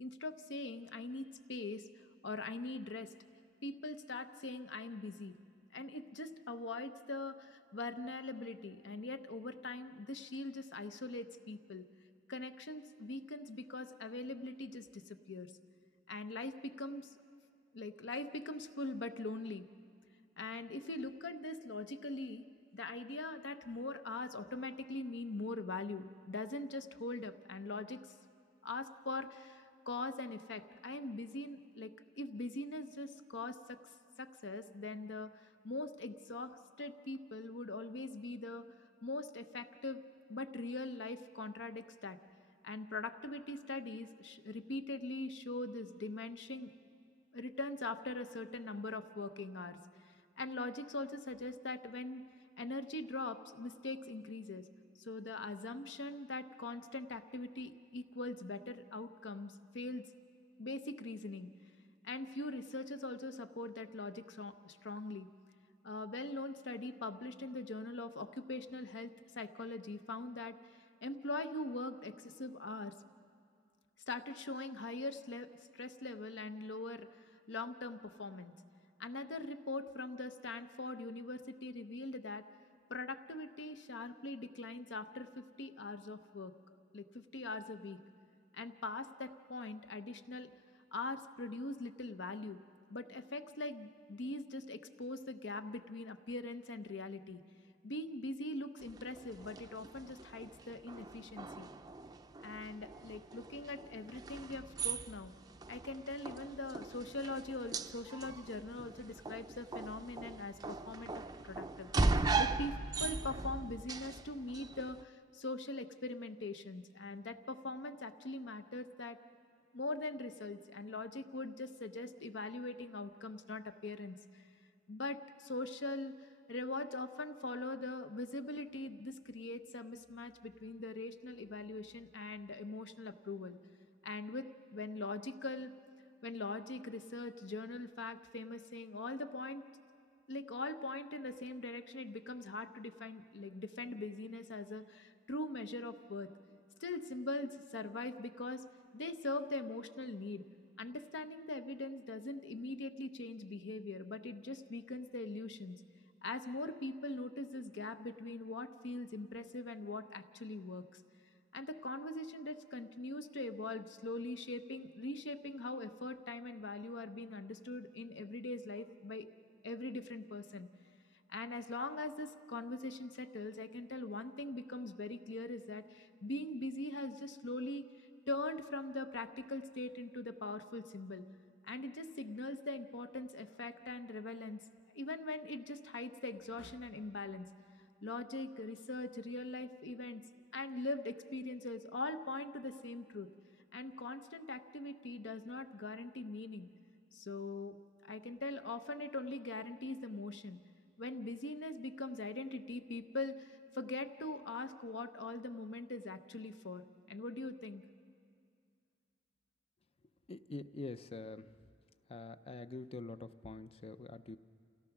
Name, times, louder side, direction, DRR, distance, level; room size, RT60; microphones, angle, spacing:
voice 1, 0.0-3.1 3.6-5.3 5.7-11.8 12.3-15.5 16.1-17.1 17.7-19.7 20.4-22.4 22.7-28.0 28.6-33.8 34.2-38.6 39.0-40.0 40.3-42.2 42.6-46.7 47.3-49.8 50.4-52.2 52.6-54.6 55.0-60.1 60.6-61.5 62.0-65.3 65.8-69.1 69.4-70.5 71.0-72.9 74.1-75.5 75.7-77.1 77.5-78.5 79.0-82.4 82.9-86.5 86.9-87.0 87.3-88.0 88.5-90.5 90.9-92.6 92.9-97.4 97.8-101.7 102.4-105.3 105.7-111.9 112.4-119.2 119.7-124.4 124.9-126.1 126.5-133.6 134.0-135.7 136.2-139.6 140.3-146.3 146.8-148.6 148.9-150.4 150.8-155.8 156.2-160.8 161.5-169.3 169.6-170.7 171.3-177.8 178.3-181.2 181.7-184.6 184.9-187.5 188.0-190.2 190.5-193.3 193.7-196.7 197.1-197.7 198.0-200.6 201.0-206.8 207.1-207.8, left 2 dB, 70° left, 9 dB, 0.8 m, -42 dB
sound 1, 98.8-115.0, right 3 dB, 20° right, 0.5 m, -39 dB
voice 2, 210.3-211.5 212.1-214.4, left 3 dB, 30° left, 14 dB, 0.5 m, -46 dB
28.0 x 17.0 x 5.9 m, 2.2 s
head